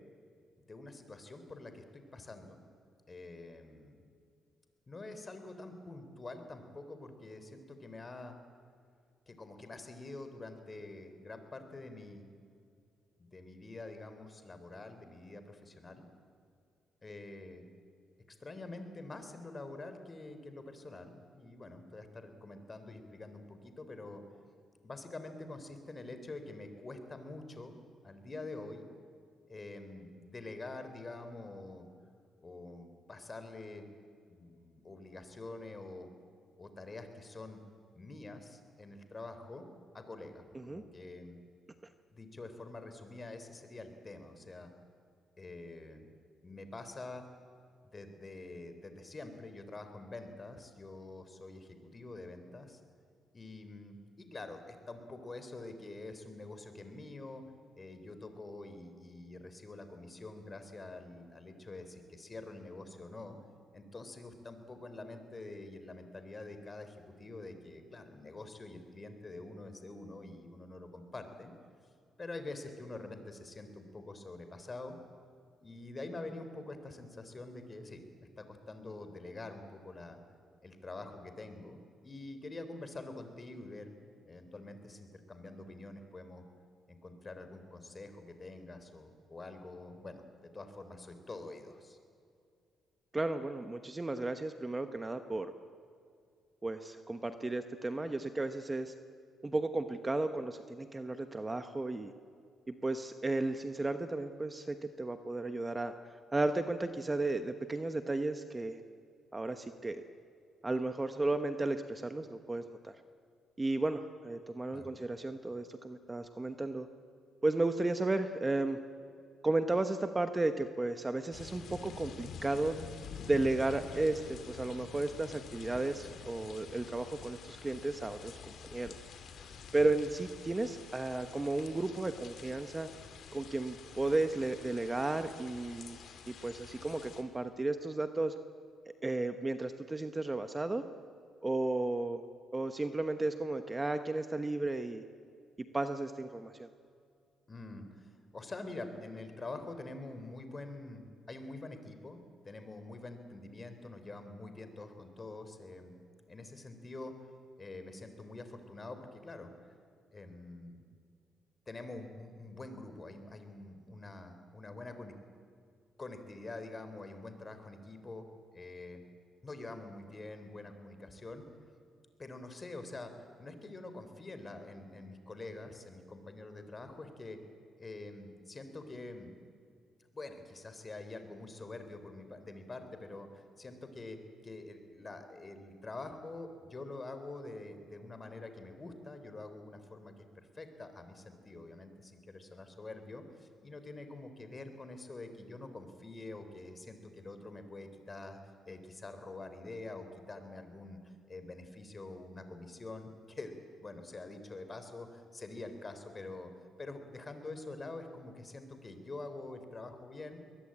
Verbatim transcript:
de una situación por la que estoy pasando. Eh, no es algo tan puntual tampoco, porque siento que me ha, que como que me ha seguido durante gran parte de mi, de mi vida, digamos, laboral, de mi vida profesional. Eh, extrañamente más en lo laboral que, que en lo personal. Y bueno, te voy a estar comentando y explicando un poquito, pero básicamente consiste en el hecho de que me cuesta mucho al día de hoy eh, delegar, digamos, o pasarle obligaciones o, o tareas que son mías en el trabajo a colegas. Uh-huh. Que, dicho de forma resumida, ese sería el tema. O sea, eh, me pasa desde, desde siempre. Yo trabajo en ventas, yo soy ejecutivo de ventas. Y, y claro, está un poco eso de que es un negocio que es mío, eh, yo toco y, y recibo la comisión gracias al, al hecho de si que cierro el negocio o no. Entonces está un poco en la mente de, y en la mentalidad de cada ejecutivo de que, claro, el negocio y el cliente de uno es de uno y uno no lo comparte. Pero hay veces que uno de repente se siente un poco sobrepasado y de ahí me ha venido un poco esta sensación de que sí, me está costando delegar un poco la... el trabajo que tengo, y quería conversarlo contigo y ver, eventualmente si intercambiando opiniones podemos encontrar algún consejo que tengas o, o algo. Bueno, de todas formas soy todo oídos. Claro, bueno, muchísimas gracias primero que nada por pues compartir este tema. Yo sé que a veces es un poco complicado cuando se tiene que hablar de trabajo y, y pues el sincerarte también pues sé que te va a poder ayudar a, a darte cuenta quizá de, de pequeños detalles que ahora sí que a lo mejor solamente al expresarlos lo puedes notar. Y bueno, eh, tomando en consideración todo esto que me estabas comentando, pues me gustaría saber, eh, comentabas esta parte de que pues a veces es un poco complicado delegar este, pues a lo mejor estas actividades o el trabajo con estos clientes a otros compañeros. Pero en sí, ¿tienes uh, como un grupo de confianza con quien puedes delegar y, y pues así como que compartir estos datos Eh, mientras tú te sientes rebasado o, o simplemente es como de que, ah, ¿quién está libre? Y, y pasas esta información. Mm. O sea, mira, en el trabajo tenemos un muy buen, hay un muy buen equipo, tenemos muy buen entendimiento, nos llevamos muy bien todos con todos. Eh, en ese sentido eh, me siento muy afortunado porque, claro, eh, tenemos un, un buen grupo, hay, hay un, una, una buena conexión. conectividad, digamos, hay un buen trabajo en equipo, eh, nos llevamos muy bien, buena comunicación, pero no sé, o sea, no es que yo no confíe en, la, en, en mis colegas, en mis compañeros de trabajo, es que eh, siento que, bueno, quizás sea ahí algo muy soberbio por mi, de mi parte, pero siento que, que el, la, el trabajo yo lo hago de, de una manera que me gusta, yo lo hago de una forma que es perfecta, a mi sentido, obviamente, sin querer sonar soberbio, y no tiene como que ver con eso de que yo no confíe o que siento que el otro me puede quitar, eh, quizás robar ideas o quitarme algún eh, beneficio o una comisión, que, bueno, sea dicho de paso, sería el caso, pero, pero dejando eso de lado, es como que siento que yo hago el trabajo bien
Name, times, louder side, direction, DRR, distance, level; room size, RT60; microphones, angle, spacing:
voice 1, 0.6-2.6 3.1-4.0 4.9-8.4 9.3-12.3 13.2-16.0 17.0-17.7 18.4-24.2 24.8-27.7 28.0-28.9 29.5-31.9 32.4-33.9 34.3-36.1 36.6-37.6 37.9-39.7 39.9-41.4 42.1-44.7 45.4-46.1 46.4-47.2 47.9-52.8 53.3-57.4 57.8-63.4 63.7-71.5 72.2-75.0 75.6-80.2 80.6-81.8 82.0-84.0 84.3-86.4 86.9-92.0 114.7-115.0 147.5-155.9 156.3-157.1 157.6-159.5 160.1-160.8 161.7-165.2 166.0-168.2 168.5-169.0 169.4-171.4 172.2-177.4 177.8-179.3 180.1-190.3 190.6-206.5 206.8-210.4, left 2 dB, 30° left, 8 dB, 3.5 m, -46 dB
voice 2, 93.1-95.5 96.6-98.9 99.4-102.1 102.7-105.9 106.3-108.8 109.3-110.0 110.6-112.9 113.6-116.9 117.4-118.8 119.4-122.8 123.3-128.9 129.7-132.9 133.3-136.0 136.3-138.3 139.0-140.8 141.4-142.2 142.5-145.0 145.7-146.7, right 2 dB, 20° right, 8 dB, 1.1 m, -34 dB
sound 1, 121.3-137.2, left 6 dB, 70° left, 2.4 m, -49 dB
22.0 x 20.5 x 8.7 m, 2.3 s
cardioid pair, 90°, 0 cm